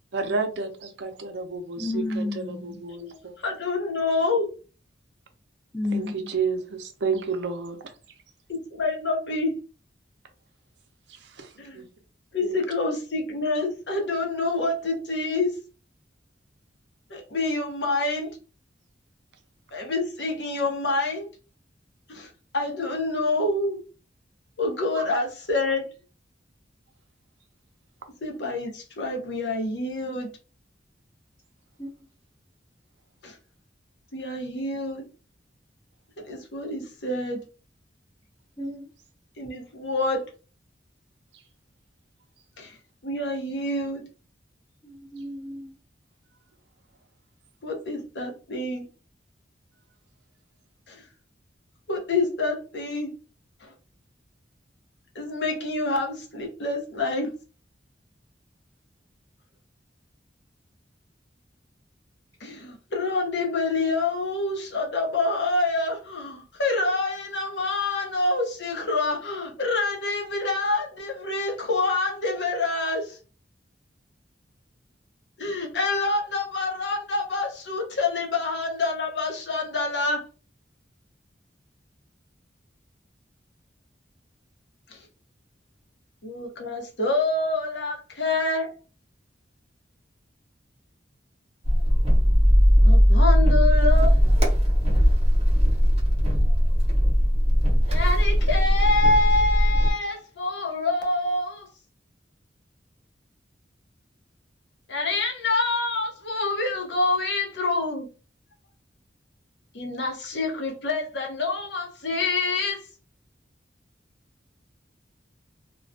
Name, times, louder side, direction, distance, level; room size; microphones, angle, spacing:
voice 1, 0.1-3.3 5.9-7.9 11.2-11.5 11.7-11.9 12.4-12.6 24.9-25.1, right 4 dB, 75° right, 0.5 m, -31 dB
voice 2, 1.8-2.8 5.7-6.3 31.8-31.9 38.6-38.9 44.8-45.7, left 2 dB, 15° left, 0.5 m, -31 dB
voice 3, 3.4-4.5 8.5-9.5 11.6-11.8 12.3-15.6 17.1-18.3 19.7-21.3 22.1-23.8 24.6-25.9 28.2-30.3 33.2-33.3 34.1-35.0 36.2-37.4 39.4-40.2 42.6-42.8 43.0-44.0 47.6-48.8 50.9-51.0 51.9-53.1 53.6-53.7 55.1-57.3 62.4-73.2 75.4-80.2 84.9-85.0 86.2-88.7 92.8-94.1 97.9-101.7 104.9-108.1 109.7-112.8, left 2 dB, 75° left, 0.7 m, -27 dB
sound 1, 91.6-99.9, equal, 35° right, 0.7 m, -19 dB
2.3 x 2.1 x 2.5 m
head